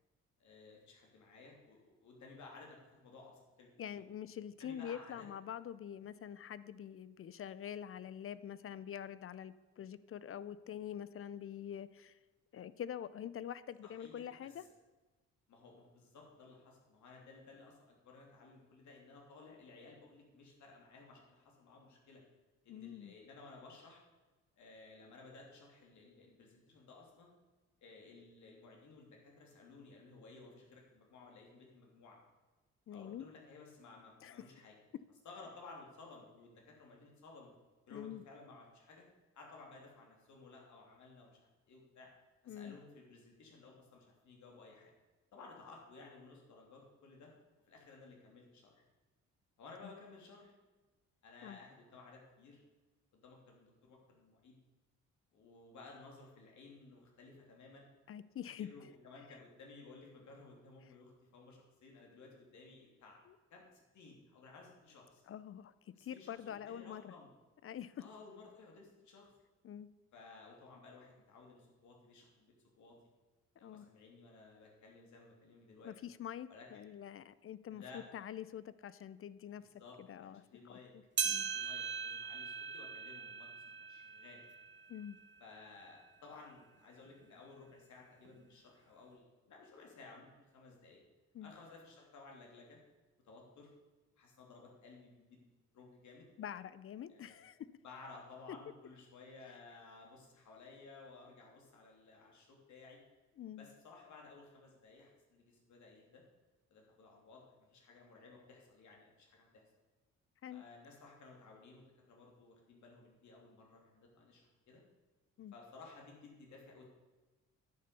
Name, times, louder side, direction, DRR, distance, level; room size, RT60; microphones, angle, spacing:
voice 1, 0.4-4.0 4.6-5.3 13.8-14.7 15.5-22.2 22.6-24.0 24.6-27.3 27.8-32.2 32.9-34.8 35.2-37.5 37.9-39.0 39.3-42.1 42.4-44.9 45.3-47.3 47.7-48.8 49.6-50.5 51.2-52.6 53.1-54.6 55.3-57.9 58.6-63.2 63.5-65.2 65.9-67.3 68.0-69.3 70.1-73.0 73.6-75.9 76.5-76.8 77.6-78.0 79.8-80.9 81.4-84.4 85.4-91.0 91.4-92.8 93.2-93.7 94.2-95.4 95.7-96.3 97.1-97.4 97.8-103.0 103.5-106.2 106.7-109.6 110.5-114.8 115.5-116.9, left 3 dB, 70° left, 0 dB, 3.1 m, -56 dB
voice 2, 3.8-12.2 12.5-14.7 22.7-23.1 32.9-33.3 34.2-34.4 37.9-38.2 42.5-42.8 51.4-51.6 58.1-58.7 63.3-63.4 65.3-67.1 67.6-68.0 69.6-69.9 73.6-73.9 75.8-80.4 80.7-81.5 84.9-85.2 91.3-91.5 96.4-97.7 98.5-98.6 103.4-103.7 110.4-110.6 115.4-115.5, left 9 dB, 45° left, 16 dB, 0.5 m, -46 dB
sound 1, 81.2-85.8 86.3-86.4 87.2-87.3 88.2-88.3, right 6 dB, 40° right, 1.0 m, -40 dB
10.5 x 6.7 x 6.8 m, 1.2 s
cardioid pair, 90°, 30 cm